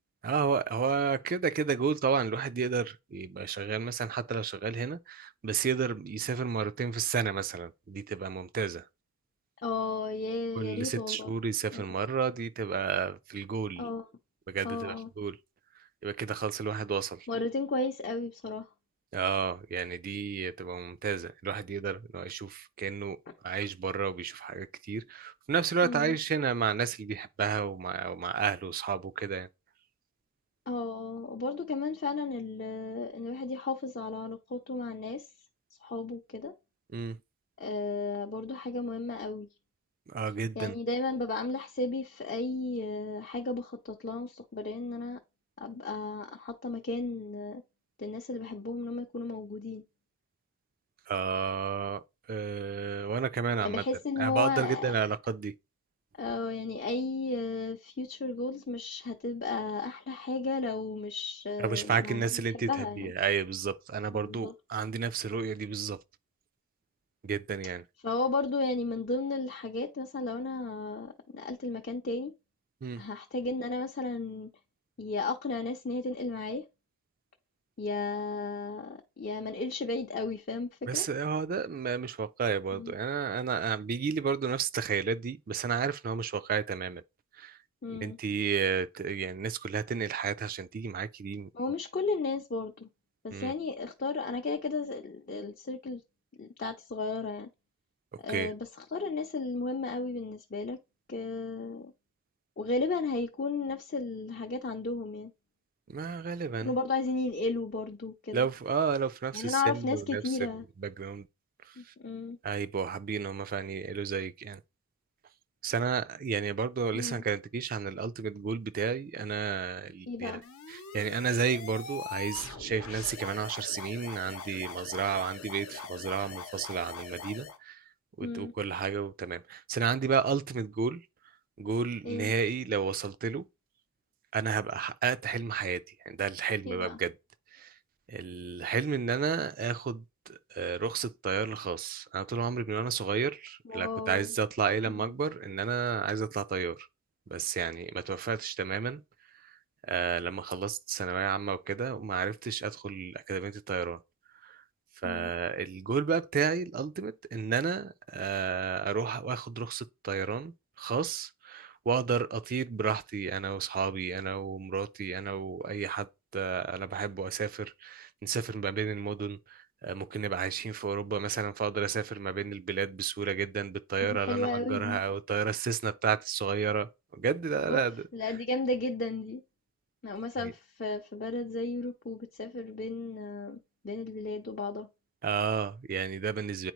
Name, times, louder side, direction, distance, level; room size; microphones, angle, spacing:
voice 1, 0.2-8.9 10.6-13.8 14.5-15.4 16.0-17.3 19.1-23.2 23.4-29.5 36.9-37.2 40.1-40.7 51.1-52.0 52.3-53.8 54.2-55.5 61.6-66.0 67.2-67.9 72.8-73.0 80.9-87.0 87.4-87.6 88.0-91.5 93.3-93.5 98.3-98.5 105.9-106.7 108.3-110.2 110.8-111.3 111.7-111.9 112.4-114.6 115.6-120.4 120.7-127.8 128.2-131.0 131.6-133.5 134.3-137.1 137.5-137.7 138.1-146.9 147.3-149.0 149.4-149.6 149.9-154.0 154.4-154.6 155.0-166.1 166.3-178.0 180.4-180.5 185.2-186.7, right 6 dB, 40° right, 0.3 m, -32 dB
voice 2, 9.6-11.3 11.7-11.9 13.8-14.1 14.6-15.1 17.3-18.7 25.8-26.1 30.7-35.2 35.8-36.5 37.6-39.5 40.6-45.2 45.6-47.6 48.0-49.8 53.6-54.9 56.2-63.1 64.1-64.5 68.0-72.3 73.0-74.5 75.0-76.6 77.8-81.1 82.7-82.9 87.8-88.2 91.5-92.9 93.2-96.0 96.4-97.5 98.2-100.8 101.1-101.9 102.6-105.3 106.6-108.5 109.3-110.6 111.8-112.4 116.9-117.2 120.1-120.4 128.2-128.5 132.0-132.3 136.7-137.0 143.6-144.3 145.0-145.1 155.0-155.3 174.0-175.0 177.7-177.8 178.1-179.4 180.0-184.9, left 3 dB, 40° left, 0.6 m, -34 dB
sound 1, 120.4-127.6, left 5 dB, 70° left, 0.8 m, -42 dB
9.2 x 4.3 x 3.0 m
head